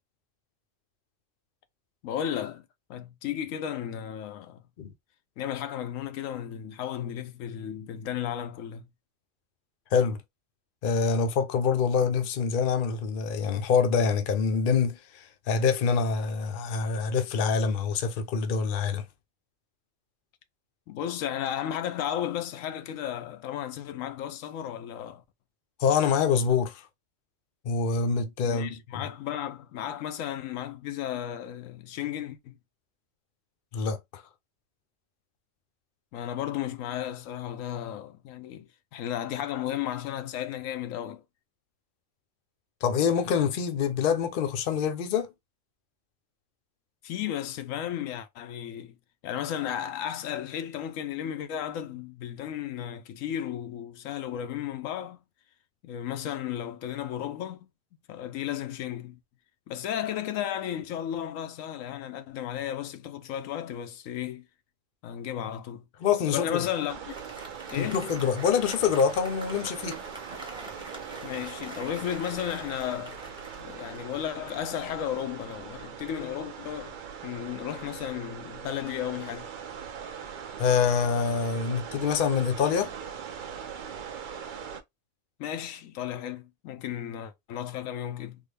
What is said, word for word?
بقول لك ما تيجي كده ن- نعمل حاجة مجنونة كده ونحاول نلف البلدان العالم كلها. حلو. آه، انا بفكر برضو والله نفسي من زمان اعمل ال- يعني الحوار ده، يعني كان من ضمن اهدافي ان انا الف العالم او اسافر كل دول العالم. بص يعني أهم حاجة التعاون، بس حاجة كده طالما هنسافر معاك جواز سفر ولا؟ اه، انا معايا باسبور ومت ماشي معاك بقى، معاك مثلا معاك فيزا شنجن؟ لا. ما أنا برضو مش معايا الصراحة، وده يعني احنا دي حاجة مهمة عشان هتساعدنا جامد أوي. طب ايه ممكن في ب- بلاد ممكن نخشها من غير فيزا؟ في بس فاهم يعني، يعني مثلا أسأل حتة ممكن نلم بيها عدد بلدان كتير وسهل وقريبين من بعض. مثلا لو ابتدينا بأوروبا فدي لازم شنجن. بس هي كده كده يعني إن شاء الله أمرها سهلة، يعني هنقدم عليها بس بتاخد شوية وقت، بس إيه هنجيبها على طول. خلاص طب إحنا نشوف مثلا لو نشوف إيه. اجراء، بقول لك نشوف اجراءاتها ونمشي فيها. ماشي طب افرض مثلا إحنا، يعني بقول لك أسهل حاجة أوروبا، لو هنبتدي من أوروبا نروح مثلا بلدي أول حاجة. آه، نبتدي مثلا من ايطاليا. ماشي إيطاليا حلو، ممكن نقعد فيها كام يوم كده.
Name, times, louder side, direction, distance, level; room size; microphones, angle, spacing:
voice 1, 2.0-2.6 2.9-4.6 5.4-8.8 20.9-25.2 28.4-32.6 36.1-41.2 47.0-49.0 49.2-55.2 55.8-57.7 58.1-59.2 59.7-64.5 65.0-65.8 66.3-67.1 67.7-68.1 71.2-73.3 73.6-77.0 77.2-79.5 85.4-88.4, left 10 dB, 85° left, 1.0 m, -34 dB
voice 2, 9.9-10.2 10.8-19.0 25.8-26.8 27.6-28.8 33.7-34.2 42.8-45.3 66.0-66.6 67.8-70.0 80.6-82.9, left 6 dB, 50° left, 0.7 m, -25 dB
Applause, 66.9-74.5, equal, 5° right, 0.8 m, -45 dB
sound 1, 66.9-84.8, right 7 dB, 55° right, 0.6 m, -41 dB
3.6 x 2.1 x 3.3 m
omnidirectional pair, 1.3 m